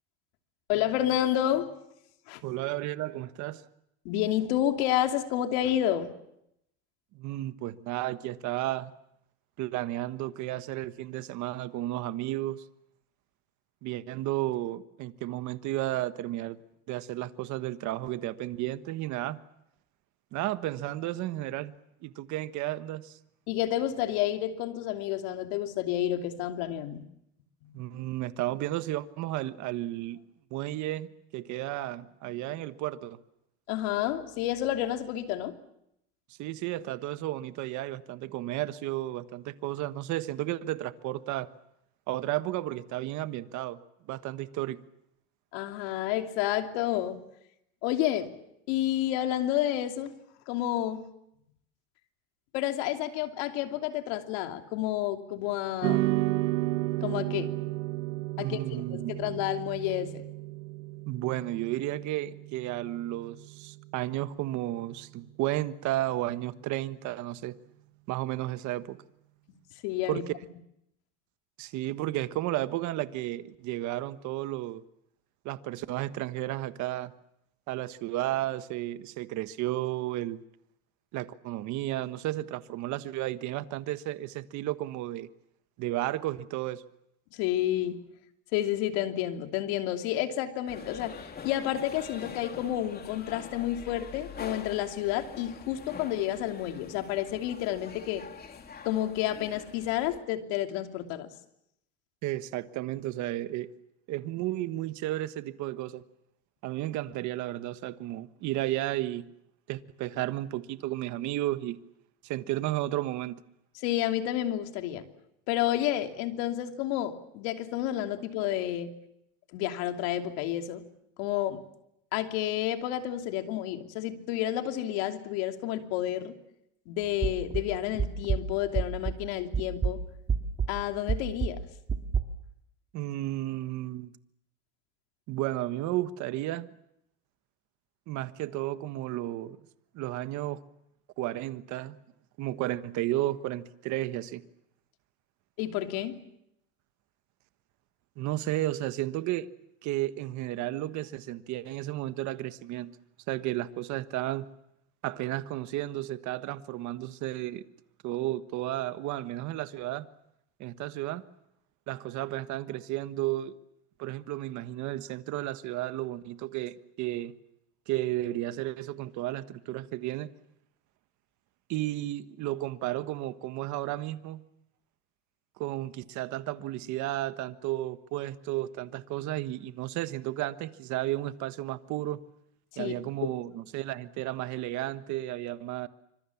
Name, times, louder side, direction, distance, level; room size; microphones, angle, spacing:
voice 1, 0.7-1.7 2.3-2.4 4.0-6.1 23.5-27.1 27.6-27.7 33.7-35.6 45.5-47.2 47.8-48.3 48.7-50.1 50.5-51.0 52.5-56.0 57.0-57.5 58.4-60.2 69.8-70.2 87.3-88.0 88.5-98.3 98.8-101.3 113.8-115.0 115.5-118.9 119.5-120.8 121.2-121.6 122.1-126.4 126.9-130.0 130.7-131.6 145.6-146.2 182.8-182.9, left 12 dB, 70° left, 2.9 m, -30 dB
voice 2, 2.4-3.6 7.1-8.9 9.6-12.6 13.8-16.6 16.9-19.4 20.3-21.7 22.0-23.2 27.7-30.2 30.5-31.1 31.3-33.2 36.4-41.5 42.1-43.8 44.1-44.8 58.4-59.1 61.1-67.5 68.1-69.0 70.1-70.3 71.6-74.8 75.4-77.1 77.7-80.4 81.1-85.3 85.8-86.8 102.2-103.7 104.1-106.0 106.6-109.3 109.7-111.8 112.2-113.4 132.9-134.1 135.3-136.7 138.1-139.6 139.9-140.6 141.2-142.0 142.4-144.4 148.2-149.5 149.8-152.9 153.3-154.5 155.0-157.6 158.0-160.1 160.6-161.2 161.9-163.5 164.0-167.3 167.9-170.3 171.7-174.4 175.6-182.2 182.8-185.9, right 15 dB, 50° right, 1.5 m, -33 dB
sound 1, 55.8-64.3, right 19 dB, 80° right, 1.4 m, -33 dB
sound 2, 90.7-100.2, left 6 dB, 25° left, 2.9 m, -45 dB
sound 3, 127.2-129.3 129.5-132.2, right 5 dB, 25° right, 2.5 m, -30 dB
27.0 x 25.5 x 7.2 m
supercardioid pair, 120°, 36 cm